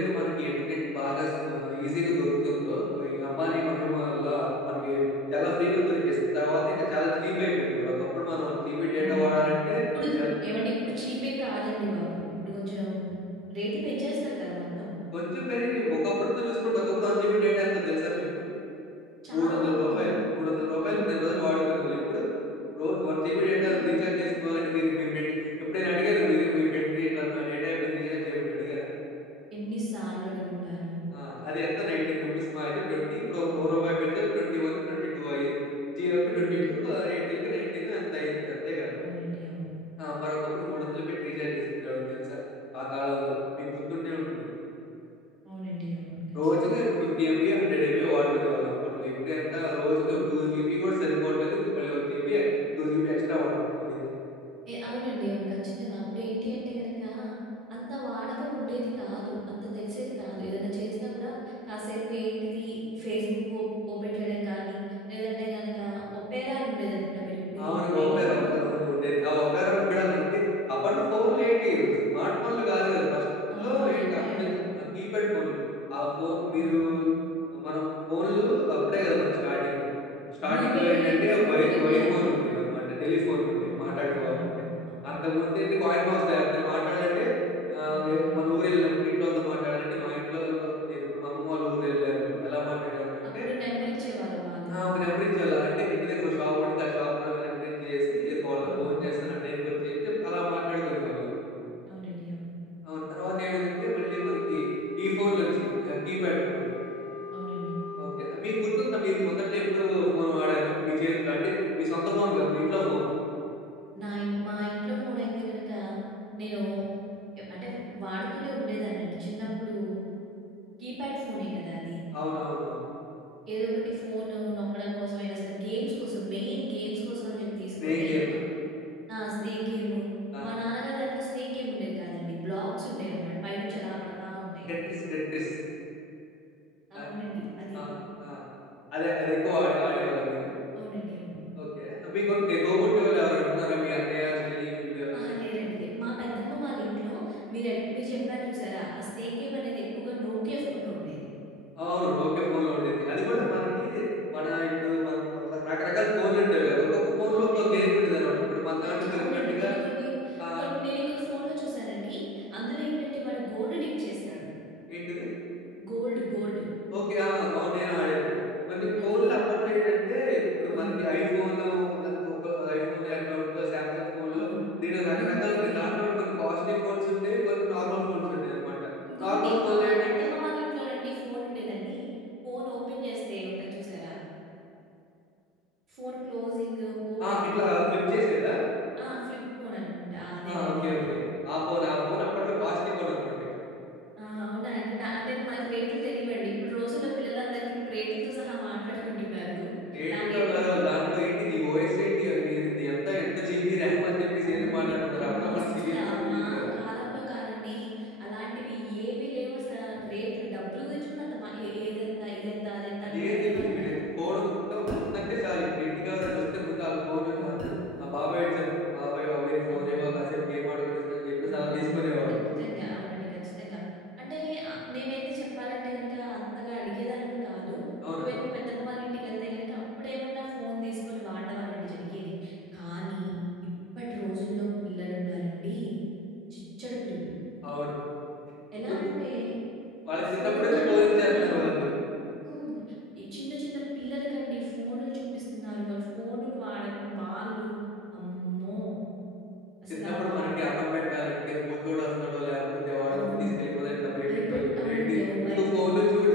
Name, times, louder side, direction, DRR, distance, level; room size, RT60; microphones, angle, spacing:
voice 1, 0.0-5.0 5.3-9.8 10.1-10.3 15.1-18.5 19.3-22.3 22.7-25.4 25.7-28.9 31.1-35.5 36.0-39.0 40.0-42.4 42.7-44.5 46.3-52.4 52.8-54.0 67.6-73.2 73.6-75.6 75.9-77.1 77.5-79.9 80.4-84.5 85.0-87.3 87.7-93.5 94.7-101.3 102.8-104.7 105.0-106.7 108.0-113.1 122.1-122.9 127.8-128.4 130.3-130.5 134.7-135.5 136.9-137.1 137.7-137.9 138.2-138.4 138.9-140.5 141.5-145.4 151.8-154.1 154.3-159.7 160.4-160.6 164.9-165.3 166.9-168.4 168.7-174.5 174.8-178.9 179.2-180.3 187.2-188.6 190.5-193.3 199.9-206.7 213.1-217.7 218.0-222.4 228.0-228.3 237.6-238.0 238.9-239.0 240.0-241.9 249.9-255.2 255.5-256.3, left 1 dB, 50° left, -6 dB, 0.6 m, -28 dB
voice 2, 9.0-9.4 9.9-13.2 13.5-14.9 19.2-20.1 20.8-21.1 23.6-23.9 29.5-31.1 33.4-33.6 36.3-36.7 39.0-39.7 45.4-46.8 54.7-57.4 57.7-64.8 65.1-68.6 73.5-74.5 76.5-76.8 80.4-82.3 83.5-83.8 84.1-85.2 87.9-88.7 93.2-95.0 98.6-98.9 101.9-102.5 107.3-107.8 113.9-116.0 116.4-116.8 117.4-120.0 120.8-122.0 123.5-128.1 129.1-130.1 130.4-134.7 136.9-137.8 140.7-141.4 145.1-151.3 153.3-153.6 157.3-157.9 158.8-164.4 165.8-166.7 169.0-169.3 170.7-171.0 174.3-174.6 175.0-175.9 177.7-178.1 179.1-182.2 182.4-184.2 185.9-187.5 189.0-191.0 194.2-199.7 200.1-200.6 204.4-214.0 217.3-217.7 219.7-220.1 221.4-222.2 222.5-223.8 224.2-233.3 233.9-236.0 236.5-237.3 238.7-239.6 240.4-241.6 242.4-242.8 243.2-247.8 248.1-248.9 249.8-250.5 253.1-253.6 254.3-255.9, equal, 35° right, -7 dB, 0.7 m, -34 dB
sound 1, 103.8-108.7, left 2 dB, 15° right, 0.4 m, -38 dB
sound 2, 213.5-213.7 214.9-215.1 216.2-216.4 217.6-217.8, right 2 dB, 65° right, 0.9 m, -35 dB
2.1 x 2.1 x 3.2 m, 2.6 s
cardioid pair, 130°, 0 cm